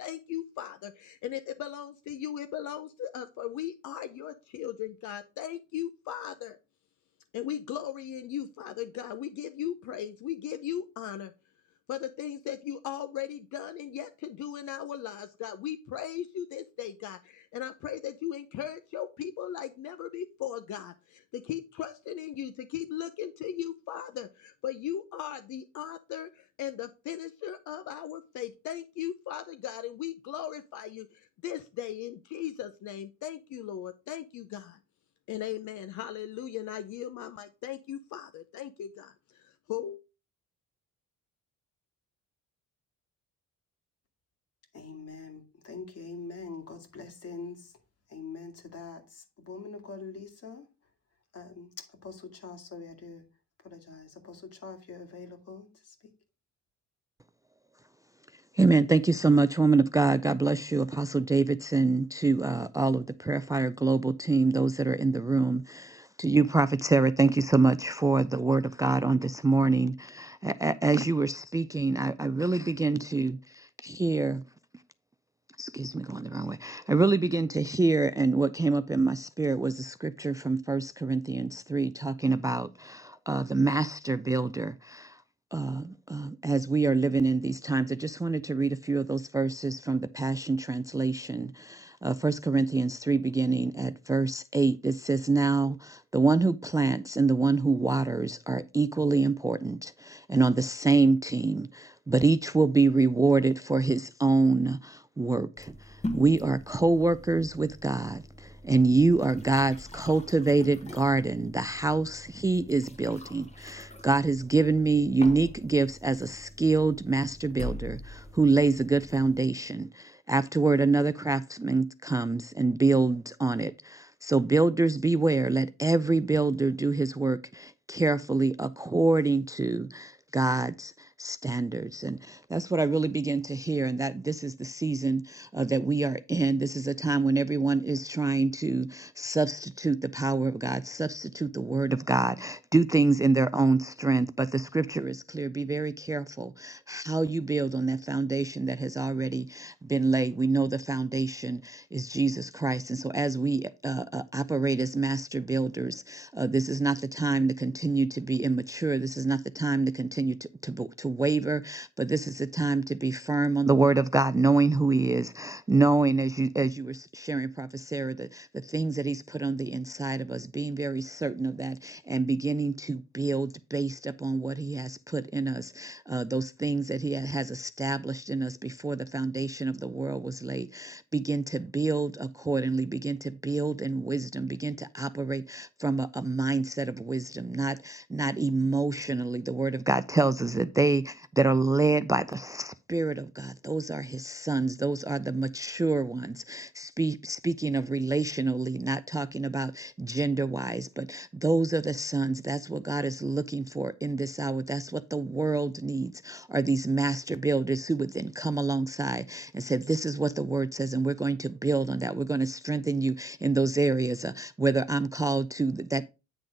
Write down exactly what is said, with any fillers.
thank you, Father. And if it belongs to you, it belongs to us, for we are your children, God. Thank you, Father. And we glory in you, Father God. We give you praise. We give you honor for the things that you already done and yet to do in our lives, God. We praise you this day, God. And I pray that you encourage your people like never before, God, to keep trusting in you, to keep looking to you, Father, for you are the author and the finisher of our faith. Thank you, Father God, and we glorify you this day in Jesus' name. Thank you, Lord. Thank you, God. And amen. Hallelujah. And I yield my mic. Thank you, Father. Thank you, God. Oh. Amen. Thank you. Amen. God's blessings. Amen to that. Woman of God, Lisa. Um, Apostle Charles, sorry, I do apologize. Apostle Charles, if you're available to speak. Amen. Thank you so much, woman of God. God bless you, Apostle Davidson, to uh, all of the Prayer Fire Global team, those that are in the room. To you, Prophet Sarah, thank you so much for the word of God on this morning. A- As you were speaking, I, I really begin to hear, excuse me, going the wrong way. I really begin to hear, and what came up in my spirit was the scripture from First Corinthians three, talking about uh, the master builder. Uh, uh, as we are living in these times, I just wanted to read a few of those verses from the Passion Translation. Uh, First Corinthians three, beginning at verse eight, it says, "Now the one who plants and the one who waters are equally important and on the same team, but each will be rewarded for his own work. We are co-workers with God, and you are God's cultivated garden, the house he is building. God has given me unique gifts as a skilled master builder who lays a good foundation. Afterward, another craftsman comes and builds on it. So builders beware. Let every builder do his work carefully according to God's standards." And that's what I really begin to hear, and that this is the season uh, that we are in. This is a time when everyone is trying to substitute the power of God, substitute the word of God, do things in their own strength. But the scripture is clear. Be very careful how you build on that foundation that has already been laid. We know the foundation is Jesus Christ. And so as we uh, uh, operate as master builders, uh, this is not the time to continue to be immature. This is not the time to continue to, to, to waver, but this is the time to be firm on the word of God, knowing who he is, knowing, as you as you were sharing, Prophet Sarah, the, the things that he's put on the inside of us, being very certain of that and beginning to build based upon what he has put in us, uh, those things that he has established in us before the foundation of the world was laid. Begin to build accordingly, begin to build in wisdom, begin to operate from a, a mindset of wisdom, not, not emotionally. The word of God tells us that they that are led by the Spirit of God, those are his sons. Those are the mature ones. Spe- speaking of relationally, not talking about gender-wise, but those are the sons. That's what God is looking for in this hour. That's what the world needs, are these master builders who would then come alongside and say, this is what the word says, and we're going to build on that. We're going to strengthen you in those areas. Uh, whether I'm called to that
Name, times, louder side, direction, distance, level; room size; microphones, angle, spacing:
voice 1, 0.0-6.6 7.3-11.3 11.9-34.8 35.3-40.0, left 11 dB, 75° left, 0.7 m, -37 dB
voice 2, 44.7-47.8 48.1-50.7 51.3-53.3 53.6-56.0, left 4 dB, 55° left, 2.1 m, -44 dB
voice 3, 58.5-74.4 75.6-85.2 85.5-216.0, right 3 dB, 10° right, 0.3 m, -27 dB
sound 1, 105.6-119.4, left 1 dB, 20° left, 1.4 m, -43 dB
9.0 x 3.8 x 5.1 m
cardioid pair, 90°, 30 cm